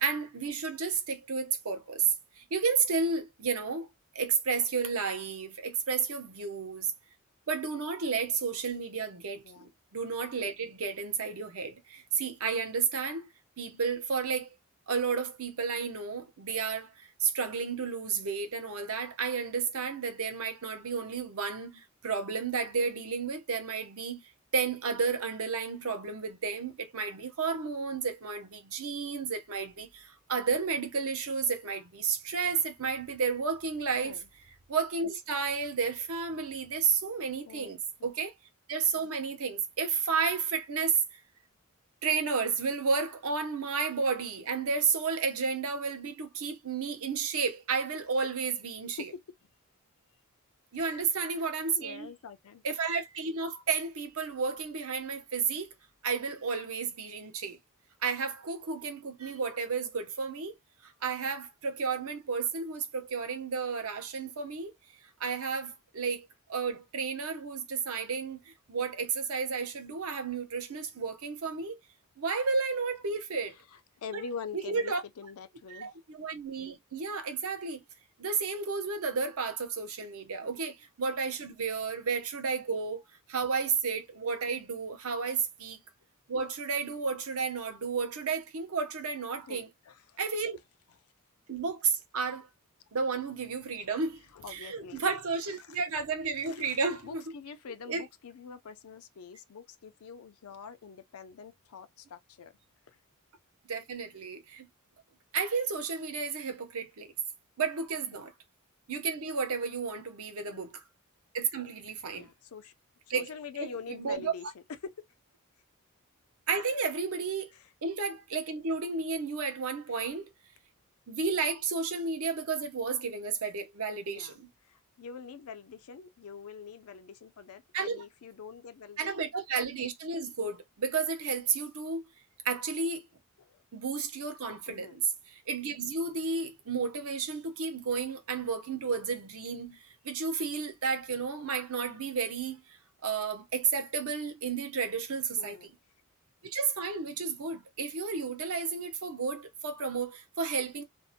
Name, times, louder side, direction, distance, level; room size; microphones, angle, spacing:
voice 1, 0.0-3.9 4.1-6.9 7.5-13.3 13.6-14.5 14.9-24.2 24.5-34.2 34.7-38.3 38.7-41.2 42.0-49.0 50.7-52.1 52.6-55.7 56.0-57.6 58.0-60.6 60.8-64.7 65.2-68.4 68.7-71.8 72.2-73.6 74.1-74.2 74.7-75.0 75.7-77.8 78.2-83.0 83.3-85.8 86.3-89.7 90.2-90.6 91.5-92.5 92.9-97.2 97.9-98.0 103.7-104.7 105.3-107.1 107.6-108.3 108.9-110.8 111.3-112.3 113.1-113.3 113.6-114.3 116.5-117.5 117.8-120.3 121.1-124.5 127.7-128.0 129.0-132.0 132.4-133.1 133.7-135.0 135.5-142.8 143.0-145.7 146.4-150.8, right 5 dB, 75° right, 0.7 m, -32 dB
voice 2, 37.5-38.1 49.0-49.2 50.7-51.0 51.3-52.6 74.0-75.9 80.4-80.6 89.5-90.3 94.3-95.1 95.6-95.8 96.4-102.5 102.9-103.0 108.1-108.3 110.4-110.7 112.1-112.7 113.1-115.1 117.5-117.7 119.9-120.1 124.1-124.4 124.6-129.3 133.4-133.6 134.7-135.0 145.4-145.7, left 6 dB, 80° left, 0.5 m, -45 dB
2.6 x 2.1 x 2.7 m
head